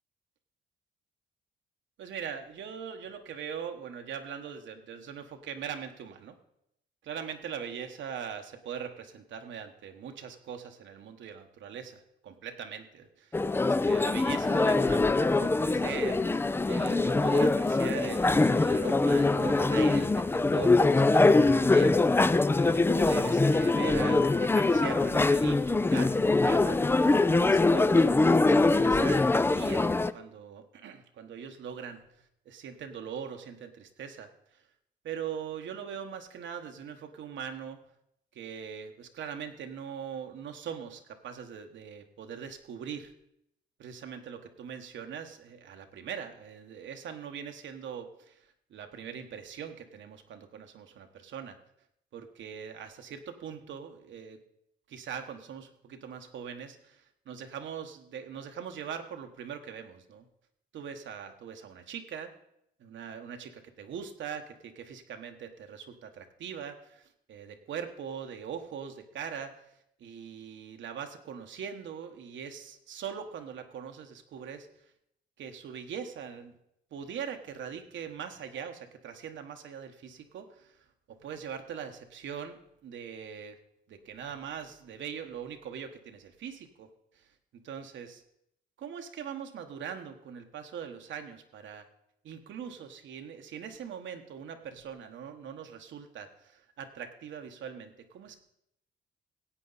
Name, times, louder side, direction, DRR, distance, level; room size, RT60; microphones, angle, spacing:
voice 1, 2.0-6.4 7.0-28.1 28.5-32.0 32.4-34.6 35.0-37.8 38.3-43.1 43.8-51.6 52.1-54.4 54.9-60.2 60.7-62.3 62.8-74.7 75.4-76.5 76.9-83.6 83.9-87.3 87.5-88.2 88.8-91.9 92.2-98.4, right 7 dB, 70° right, 6 dB, 1.2 m, -41 dB
sound 1, 13.3-30.1, left 3 dB, 10° left, 0.4 m, -23 dB
15.5 x 8.4 x 4.0 m, 0.77 s
cardioid pair, 90°, 20 cm